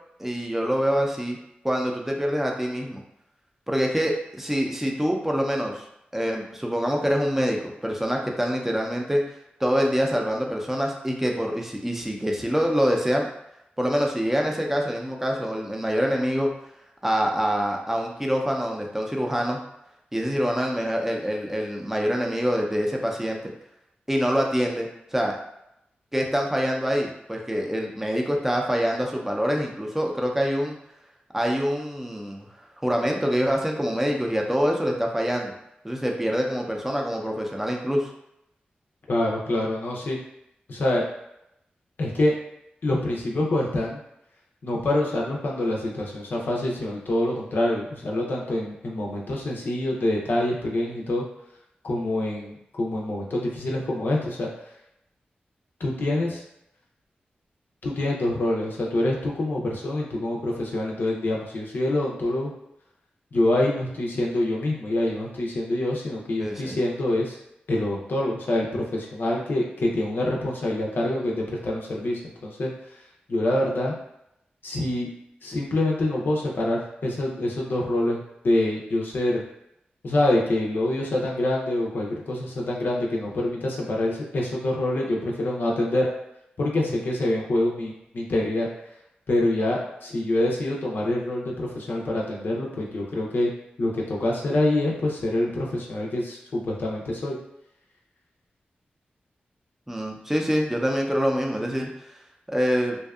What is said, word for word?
Y yo lo veo así, cuando tú te pierdes a ti mismo. Porque es que si, si tú, por lo menos, eh, supongamos que eres un médico, personas que están literalmente todo el día salvando personas y que, por, y si, y si, que si lo, lo desean, por lo menos si llegan en ese caso, en el mismo caso, el, el mayor enemigo a, a, a un quirófano donde está un cirujano y ese cirujano es el, mejor- el, el- el mayor enemigo de, de ese paciente y no lo atiende, o sea, ¿qué están fallando ahí? Pues que el médico está fallando a sus valores, incluso creo que hay un, hay un juramento que ellos hacen como médicos y a todo eso le está fallando. Entonces se pierde como persona, como profesional incluso. Claro, claro, no, sí. O sea, es que los principios pues están no para usarlos cuando la situación sea fácil, sino todo lo contrario, usarlo tanto en, en momentos sencillos, de detalles pequeños y todo, como en, como en momentos difíciles como este. O sea, tú tienes, tú tienes dos roles, o sea, tú eres tú como persona y tú como profesional. Entonces, digamos, si yo soy el odontólogo, yo ahí no estoy siendo yo mismo, ya yo no estoy siendo yo, sino que yo Sí, estoy sí. siendo es el odontólogo, o sea, el profesional que, que tiene una responsabilidad a cargo que es de prestar un servicio. Entonces, yo la verdad, si simplemente no puedo separar esos, esos dos roles de yo ser, o sea, de que el odio sea tan grande o cualquier cosa sea tan grande que no permita separar ese- esos dos roles, yo prefiero no atender porque sé que se ve en juego mi, mi integridad. Pero ya, si yo he decidido tomar el rol de profesional para atenderlo, pues yo creo que lo que toca hacer ahí es pues ser el profesional que supuestamente soy. Mm, sí, sí, yo también creo lo mismo. Es decir, eh,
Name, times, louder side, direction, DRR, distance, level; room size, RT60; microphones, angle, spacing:
voice 1, 0.2-1.4 1.6-3.0 3.7-5.9 6.1-9.2 9.6-13.3 13.8-16.5 17.0-19.6 20.1-23.5 24.1-25.4 26.1-30.8 31.3-32.5 32.8-35.5 35.8-38.1 66.4-66.8 99.9-101.9 102.5-103.0, equal, 10° right, 0 dB, 0.5 m, -25 dB
voice 2, 39.1-40.2 40.7-41.0 42.0-42.4 42.8-44.0 44.6-51.2 51.8-54.5 55.8-56.4 57.8-62.5 63.3-67.4 67.7-72.7 73.3-74.0 74.6-75.1 75.4-79.4 80.0-86.1 86.6-88.7 89.3-93.5 93.8-97.4, left 1 dB, 70° left, -3 dB, 0.5 m, -26 dB
2.6 x 2.3 x 2.3 m, 0.81 s
cardioid pair, 45°, 4 cm